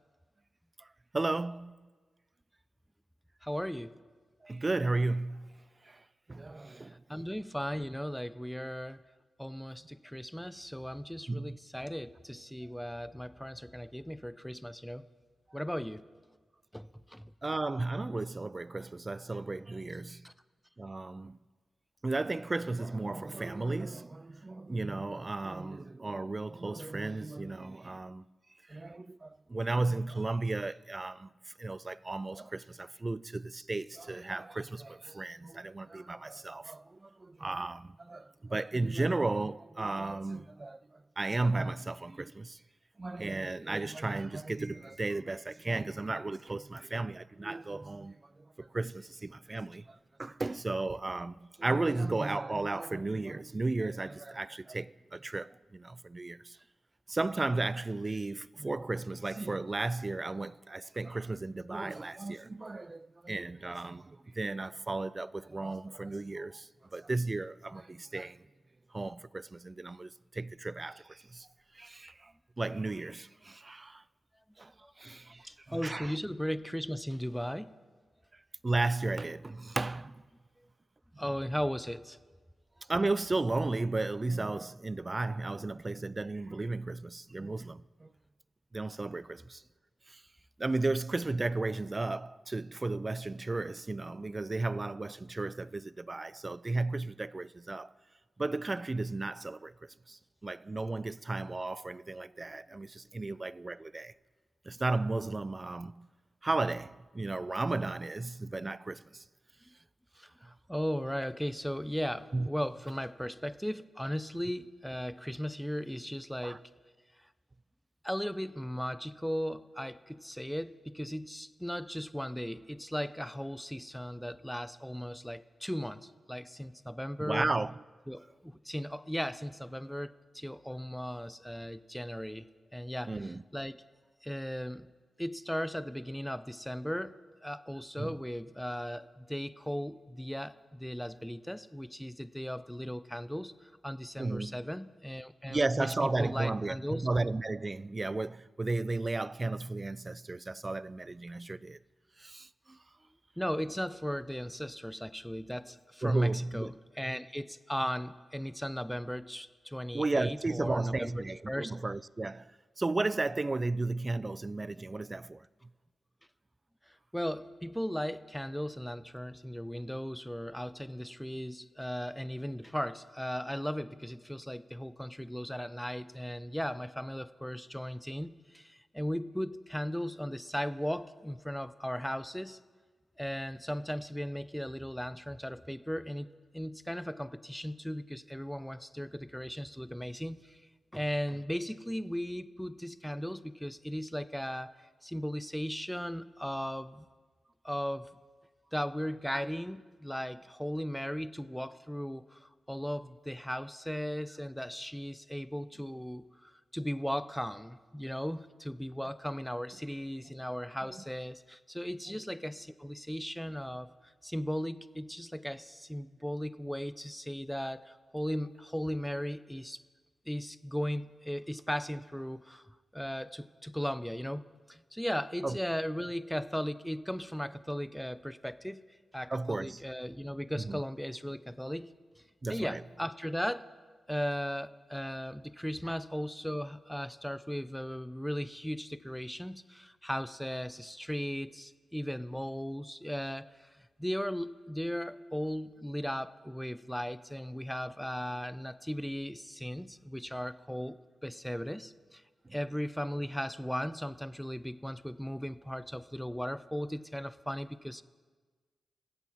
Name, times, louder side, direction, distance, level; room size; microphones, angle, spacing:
voice 1, 1.1-1.9 4.4-5.5 5.8-7.0 11.3-11.6 17.4-20.3 20.8-21.4 22.0-28.2 28.7-42.6 43.0-56.6 57.1-68.4 68.9-71.5 71.7-74.0 74.6-76.1 78.6-80.2 81.1-81.2 82.9-88.1 88.7-89.6 90.1-90.2 90.6-97.9 98.4-99.7 100.1-104.1 104.7-106.1 106.4-109.2 112.3-112.5 116.4-116.6 127.2-127.8 133.1-133.4 138.0-138.1 144.2-144.6 145.5-151.8 152.2-152.8 156.0-156.7 159.9-165.5 210.8-211.0 225.4-225.6 229.3-229.8 230.6-230.8 232.4-232.8 252.5-252.6, right 2 dB, 35° right, 0.3 m, -34 dB
voice 2, 3.4-4.0 6.9-9.0 9.4-15.1 15.5-16.0 16.7-17.3 20.2-20.3 74.8-74.9 75.4-77.7 81.2-82.2 102.4-102.6 110.4-116.6 118.0-127.5 128.1-132.5 132.7-133.8 134.2-134.9 135.2-137.1 137.4-147.1 153.4-161.7 167.1-182.6 183.2-186.3 186.5-190.6 190.9-194.7 195.0-197.1 197.6-198.1 198.7-213.9 214.2-219.8 220.3-222.6 222.9-224.4 224.7-228.8 229.1-231.9 232.5-233.6 234.1-243.7 244.0-252.2 252.5-258.0, equal, 5° left, 0.6 m, -37 dB
22.5 x 8.0 x 4.5 m
supercardioid pair, 40°, 0 cm